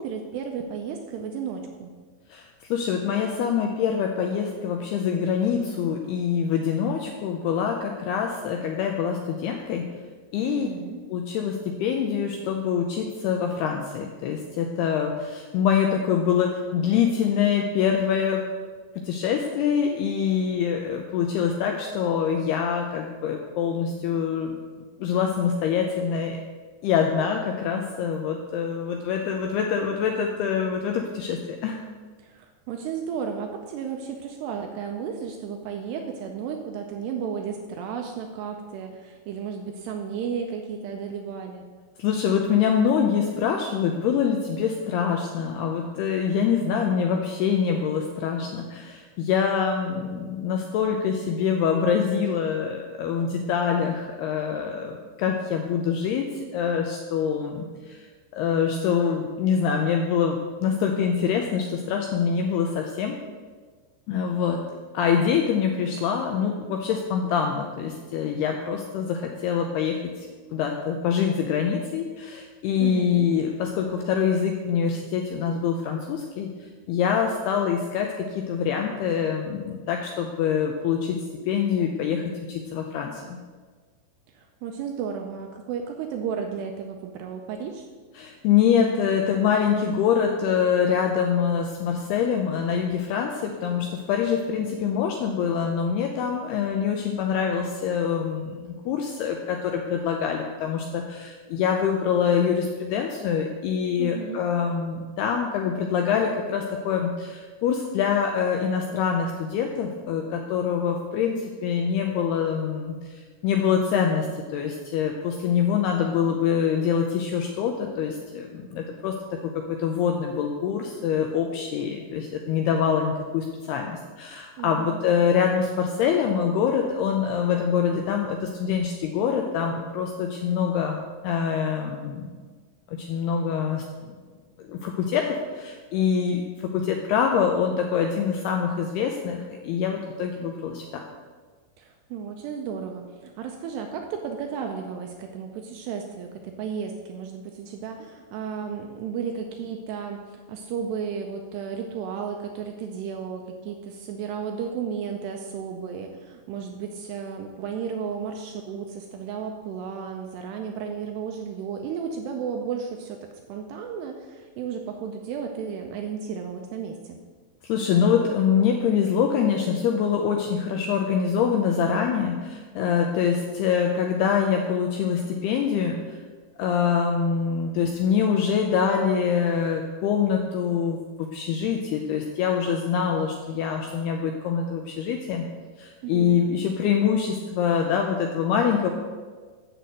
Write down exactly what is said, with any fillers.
перед первой поездкой в одиночку? Слушай, вот моя самая первая поездка вообще за границу и в одиночку была как раз, э, когда я была студенткой и получила стипендию, чтобы учиться во Франции. То есть это мое такое было длительное первое путешествие, и э, получилось так, что я как бы полностью жила самостоятельно и одна как раз э, вот, э, вот в это, вот в это, вот в этот, э, вот в это путешествие. Очень здорово. А как тебе вообще пришла такая мысль, чтобы поехать одной куда-то? Не было ли страшно как-то? Или, может быть, сомнения какие-то одолевали? Слушай, вот меня многие спрашивают, было ли тебе страшно, а вот э, я не знаю, мне вообще не было страшно. Я настолько себе вообразила э, в деталях, э, как я буду жить, э, что, э, что, не знаю, мне было настолько интересно, что страшно мне не было совсем. Э, Вот. А идея-то мне пришла, ну, вообще спонтанно. То есть э, я просто захотела поехать куда-то, пожить за границей. И поскольку второй язык в университете у нас был французский, я стала искать какие-то варианты м, так, чтобы получить стипендию и поехать учиться во Францию. Очень здорово. Какой, какой ты город для этого выбрал? Париж? Нет, это маленький город э, рядом э, с Марселем э, на юге Франции, потому что в Париже, в принципе, можно было, но мне там э, не очень понравился э, курс, э, который предлагали, потому что я выбрала юриспруденцию, и э, Мгм. там как бы предлагали как раз такой курс для э, иностранных студентов, э, которого, в принципе, не было, м, не было ценности, то есть э, после него надо было бы делать еще что-то, то есть э, это просто такой какой-то вводный был курс, э, общий, то есть это не давало никакую специальность. А вот Мгм. э, рядом с Марселем э, город, он э, в этом городе, там это студенческий город, там просто очень много, э, очень много с- факультетов, и факультет права, он такой один из самых известных, и я вот в итоге выбрала сюда. Ну, очень здорово. А расскажи, а как ты подготавливалась к этому путешествию, к этой поездке? Может быть, у тебя ам, были какие-то особые вот э, ритуалы, которые ты делала, какие-то собирала документы особые, может быть, э, планировала маршрут, составляла план, заранее бронировала жилье, или у тебя было больше все так спонтанно, и уже по ходу дела ты ориентировалась на месте? Слушай, ну вот мне повезло, конечно, все было очень хорошо организовано заранее. Э, То есть, э, когда я получила стипендию, эм, то есть мне уже дали комнату в общежитии, то есть я уже знала, что я, что у меня будет комната в общежитии. И Мгм. еще преимущество, да, вот этого маленького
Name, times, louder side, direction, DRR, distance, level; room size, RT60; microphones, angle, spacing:
voice 1, 0.0-1.9 10.5-11.0 32.2-41.7 72.8-73.3 84.3-87.9 104.0-104.4 124.6-125.1 141.8-167.2 186.0-186.4, right 7 dB, 85° right, 3 dB, 2.5 m, -33 dB
voice 2, 2.3-9.9 10.3-10.7 11.1-18.5 19.0-24.6 25.0-26.4 26.8-31.8 42.0-58.1 58.3-63.2 64.1-64.6 64.9-76.5 76.9-81.2 81.5-83.4 88.2-132.3 132.9-133.8 134.6-141.0 167.6-176.0 176.6-185.5 185.8-188.9, left 7 dB, 85° left, 3 dB, 2.3 m, -25 dB
8.2 x 6.8 x 7.7 m, 1.5 s
omnidirectional pair, 5.4 m